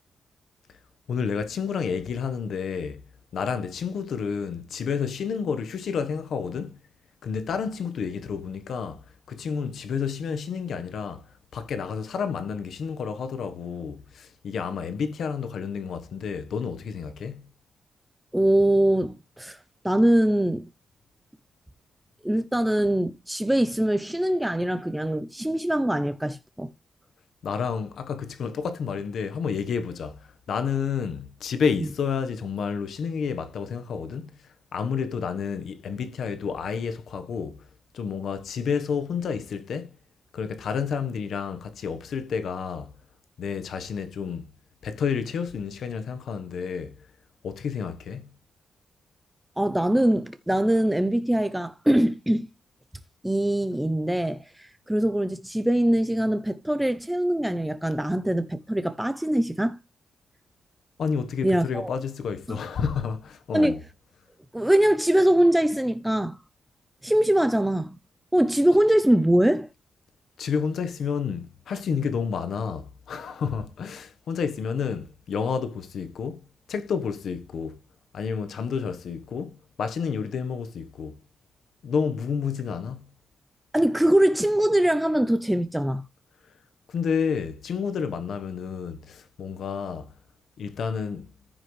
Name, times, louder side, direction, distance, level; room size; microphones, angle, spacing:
voice 1, 1.1-3.0 3.3-6.8 7.2-9.0 9.3-11.2 11.5-17.5 27.4-30.2 30.5-34.3 34.7-37.7 37.9-39.9 40.3-42.9 43.4-44.5 44.8-47.0 47.4-48.3 61.0-63.8 70.4-76.4 76.7-77.8 78.1-81.2 81.8-83.1 86.9-90.1 90.6-91.3, left 6 dB, 65° left, 1.2 m, -30 dB
voice 2, 18.3-19.6 19.8-20.7 22.2-26.7 31.8-31.9 49.6-52.5 53.2-59.8 61.4-61.9 62.5-62.6 63.5-63.8 64.5-66.4 67.0-68.0 68.3-69.7 83.7-86.1, right 1 dB, 5° right, 0.6 m, -22 dB
14.0 x 5.9 x 3.3 m
wide cardioid pair, 155°, 0 cm